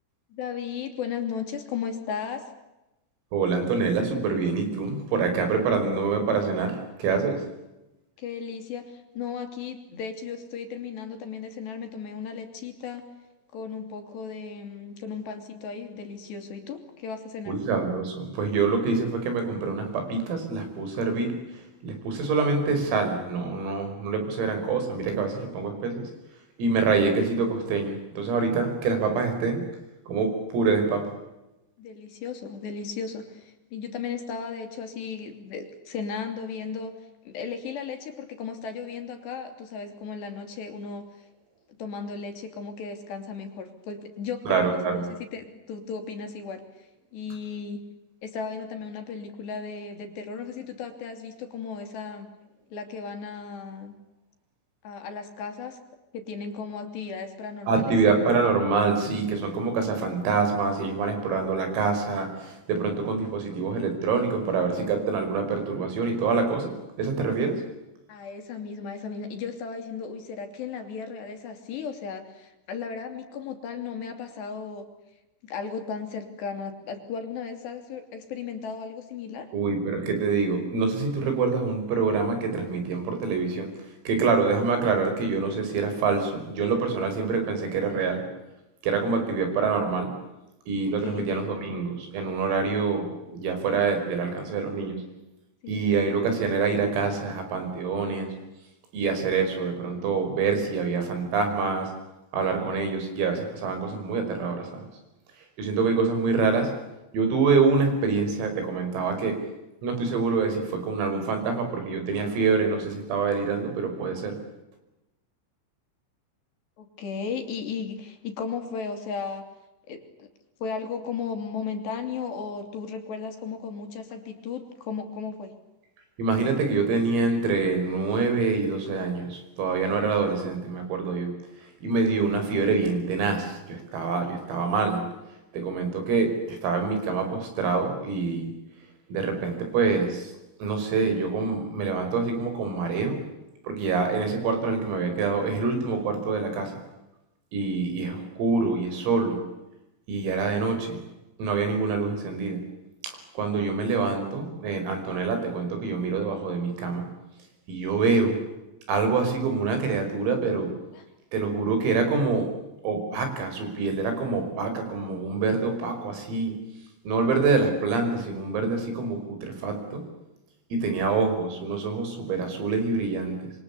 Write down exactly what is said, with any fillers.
David, buenas noches, ¿cómo estás? Hola Antonella, súper bien. ¿Y tú? Por acá preparándome para cenar. ¿Qué haces? Qué delicia. No, aquí, de hecho, yo estoy terminando también de cenar, me tomé una lechita con un poco de, mm, con un pancito ahí, delicioso. ¿Y tú? ¿Qué vas a cenar? Uy, sabroso. Pues yo lo que hice fue que me compré unas papitas, las puse a hervir, les puse solamente sal, no, no, no le puse gran cosa. Mira que a veces les pongo especies. Y me rayé quesito costeño. Entonces ahorita que las papas estén, como puré de papa. Delicioso, delicioso. Y yo también estaba, de hecho, así de- cenando, viendo. Elegí la leche porque como está lloviendo acá, tú sabes, como en la noche uno tomando leche como que descansa mejor. Pues yo creo, Claro, no, no sé claro. si te, tú, tú opinas igual. Y estaba viendo también una película de, de terror, no sé si tú te te has visto como esa, la que van a, a, a las casas que tienen como actividades paranormales. Actividad paranormal, sí, que son como cazafantasmas, y ellos van explorando la casa, de pronto con dispositivos electrónicos para ver si captan alguna perturbación y toda la cosa. ¿Esa te refieres? A esa misma, a esa misma. Y yo estaba diciendo, uy, ¿será que en la vida real es así? O sea, a- la verdad, a mí como tal no me ha pasado algo tan cercano. ¿A- a- ¿Tú alguna vez has experimentado algo similar? Uy, pero ¿qué te digo? No sé si tú recuerdas un programa que transmitían por televisión, que claro, déjame aclarar que yo no sé si era falso. Yo en lo personal siempre pensé que era real, que era como actividad paranormal y lo Sí, transmitían los domingos en un horario ya fuera de- del alcance de los niños. Y sí. ahí lo que hacían era ir a casas, a panteones y hacer eso, de pronto ver si había fantasmas, hablar con ellos y a veces pasaban cosas muy aterradoras, ¿sabes? Yo siento que hay cosas muy raras. Yo tuve una experiencia, te comentaba que no estoy seguro de si fue con algún fantasma porque yo tenía fiebre, no sé si estaba delirando, pero puede ser. Ok, ¿y, y, y cómo fue? O sea, eh, ¿fue algo como momentáneo o tú recuerdas como con mucha exactitud? ¿Cómo, cómo fue? Imagínate que yo tenía entre nueve y doce años, todavía no era adolescente, me acuerdo yo, y me dio una fiebre bien tenaz, yo estaba, yo estaba mal. Te comento que estaba en mi cama postrado y de repente pues, no sé, yo como- me levanto así como con mareo, porque ya en ese cuarto en el que me había quedado es el último cuarto de la casa y, y es oscuro y es solo y ya era de noche, no había ninguna luz encendida. Cuando yo me levanto, eh, Antonella, te cuento que yo miro debajo de mi cama y yo veo algo así como una criatura, pero te lo juro que era como opaca, su piel era como opaca, como un verde opaco así, no el verde de las plantas, sino un verde así como putrefacto y tenía ojos, unos ojos súper azules y brillantes.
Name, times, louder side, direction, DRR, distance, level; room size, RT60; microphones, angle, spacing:
voice 1, 0.3-2.5 8.2-13.1 13.5-17.6 31.8-37.0 37.3-41.3 41.8-47.8 48.2-52.3 52.7-53.9 54.8-55.8 56.1-57.9 68.1-74.9 75.4-79.5 91.0-91.3 95.6-95.8 116.8-119.5 119.9-120.3 120.6-125.5 147.6-147.9 157.8-158.1 160.9-161.0, left 6 dB, 60° left, 6 dB, 4.7 m, -35 dB
voice 2, 3.3-7.4 17.5-21.4 21.8-26.0 26.6-29.6 30.1-31.0 44.5-45.1 57.7-66.7 67.0-67.6 79.5-83.7 84.1-88.2 88.8-90.1 90.7-95.0 95.7-98.3 98.9-101.9 102.3-104.9 105.6-106.7 107.1-109.4 109.8-114.4 126.2-131.3 131.8-135.0 135.5-138.5 139.1-140.3 140.6-143.2 143.6-146.7 147.5-149.4 150.1-151.0 151.4-152.6 153.4-157.1 157.7-158.4 158.9-160.7 161.3-162.5 162.8-166.5 167.1-170.0 170.7-173.5, right 4 dB, 85° right, 6 dB, 8.0 m, -26 dB
27.0 x 25.0 x 8.4 m, 0.97 s
omnidirectional pair, 5.9 m